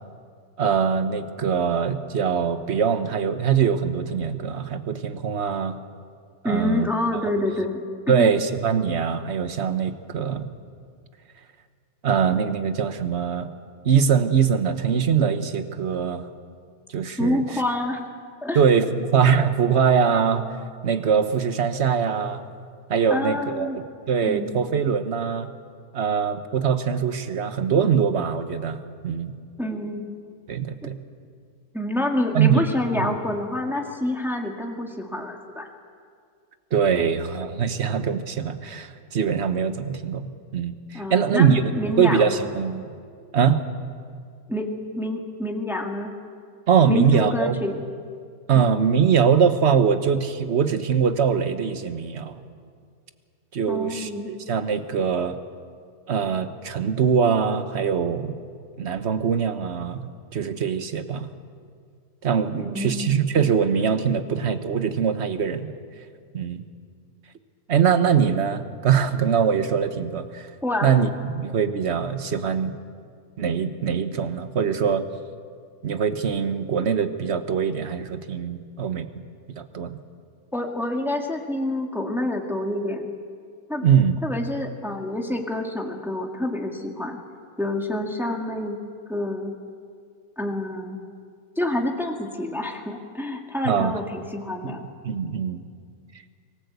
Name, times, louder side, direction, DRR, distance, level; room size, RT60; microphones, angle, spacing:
voice 1, 0.6-5.8 6.4-6.9 8.1-10.5 12.0-13.5 13.8-16.3 16.9-17.4 18.5-20.5 20.8-22.4 22.9-25.5 25.9-28.8 29.0-29.3 30.5-31.0 32.3-32.6 33.0-33.1 36.7-41.6 42.0-42.9 43.3-43.6 46.7-47.6 48.5-52.4 53.5-54.1 54.5-55.4 56.1-58.4 58.8-61.3 62.2-65.7 66.3-66.6 67.7-70.5 70.8-72.7 73.4-75.0 75.8-79.1 79.6-80.0 83.8-84.2 93.6-93.9 94.6-94.8 95.0-95.6, right 7 dB, 45° right, 10 dB, 1.3 m, -22 dB
voice 2, 6.4-8.3 17.2-18.0 18.4-18.6 23.1-23.8 24.2-24.5 29.6-30.1 30.8-30.9 31.7-35.7 40.9-42.5 44.5-46.1 46.8-47.8 48.5-48.6 53.7-54.3 62.6-63.1 70.6-70.9 80.5-83.1 83.7-83.9 84.2-87.2 87.6-88.8 89.1-89.5 90.4-91.0 91.6-94.8, left 1 dB, ahead, 2 dB, 1.8 m, -27 dB
25.0 x 18.5 x 8.1 m, 2.2 s
omnidirectional pair, 1.7 m